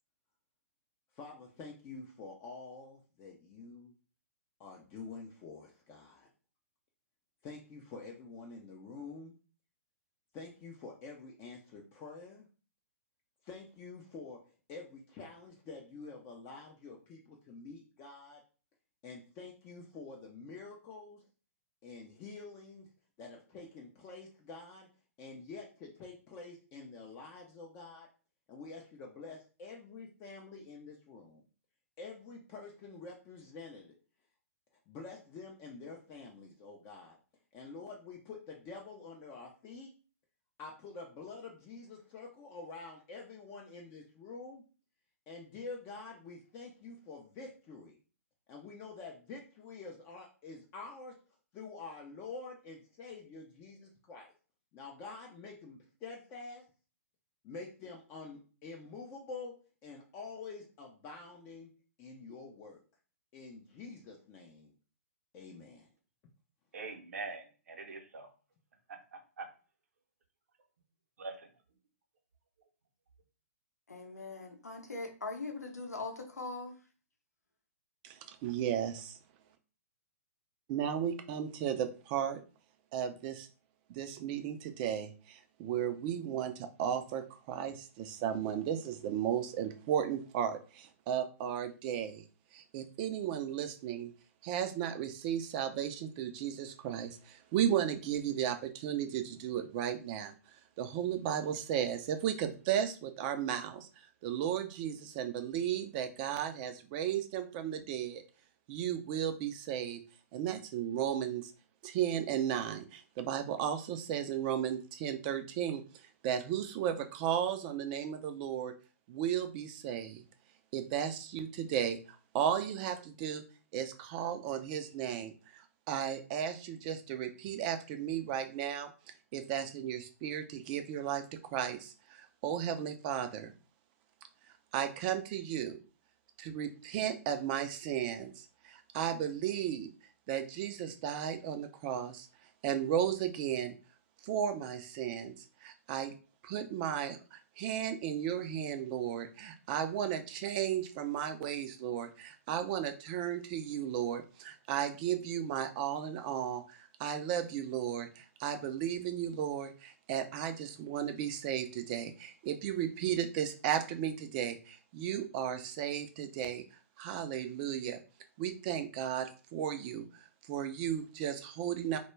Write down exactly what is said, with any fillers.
Father, thank you for all that you are doing for us, God. Thank you for everyone in the room. Thank you for every answered prayer. Thank you for every challenge that you have allowed your people to meet, God. And thank you for the miracles and healings that have taken place, God, and yet to take place in their lives, oh God. And we ask you to bless every family in this room, every person represented. Bless them and their families, oh God. And Lord, we put the devil under our feet. I put a blood of Jesus circle around everyone in this room. And dear God, we thank you for victory. And we know that victory is, our, is ours through our Lord and Savior, Jesus Christ. Now, God, make them steadfast, make them un, immovable, and always abounding in your work. In Jesus' name, amen. Amen. And it is so. Blessings. Amen. Auntie, are you able to do the altar call? Yes. Now we come to the part of this this meeting today where we want to offer Christ to someone. This is the most important part of our day. If anyone listening has not received salvation through Jesus Christ, we want to give you the opportunity to do it right now. The Holy Bible says, if we confess with our mouths the Lord Jesus and believe that God has raised him from the dead, you will be saved. And that's in Romans ten and nine. The Bible also says in Romans ten thirteen that whosoever calls on the name of the Lord will be saved. If that's you today, all you have to do is call on his name. I ask you just to repeat after me right now, if that's in your spirit, to give your life to Christ. Oh, Heavenly Father, I come to you to repent of my sins. I believe that Jesus died on the cross and rose again for my sins. I put my hand in your hand, Lord. I want to change from my ways, Lord. I want to turn to you, Lord. I give you my all in all. I love you, Lord. I believe in you, Lord, and I just want to be saved today. If you repeated this after me today, you are saved today. Hallelujah. We thank God for you, for you just holding up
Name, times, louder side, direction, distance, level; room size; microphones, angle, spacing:
voice 1, 1.1-3.9 4.6-6.3 7.4-9.4 10.3-12.5 13.4-18.4 19.0-21.3 21.8-22.9 23.2-24.9 25.2-28.1 28.5-31.4 32.0-34.0 34.9-37.2 37.5-39.9 40.6-44.6 45.3-48.0 48.5-51.2 51.5-54.3 54.7-56.7 57.4-61.7 62.0-62.8 63.3-64.7 65.3-65.9, left 4 dB, 30° left, 0.4 m, -47 dB
voice 2, 66.7-68.3 68.9-69.5 71.2-71.5, right 4 dB, 65° right, 0.7 m, -43 dB
voice 3, 73.9-76.8, left 3 dB, 85° left, 0.7 m, -41 dB
voice 4, 78.4-79.2 80.7-82.4 82.9-83.5 83.9-92.2 92.5-94.1 94.4-100.3 100.8-103.9 104.2-108.2 108.7-110.0 110.3-111.5 111.8-115.8 116.2-118.7 119.1-120.2 120.7-122.0 122.3-123.4 123.7-128.9 129.3-131.2 131.5-133.5 134.7-135.8 136.4-138.3 138.6-139.9 140.3-142.3 142.6-143.7 144.2-145.3 145.6-146.1 146.4-166.6 167.0-168.0 168.4-170.0 170.5-172.0, right 9 dB, 35° right, 0.4 m, -34 dB
2.2 x 2.1 x 3.1 m
figure-of-eight pair, 120°, 8 cm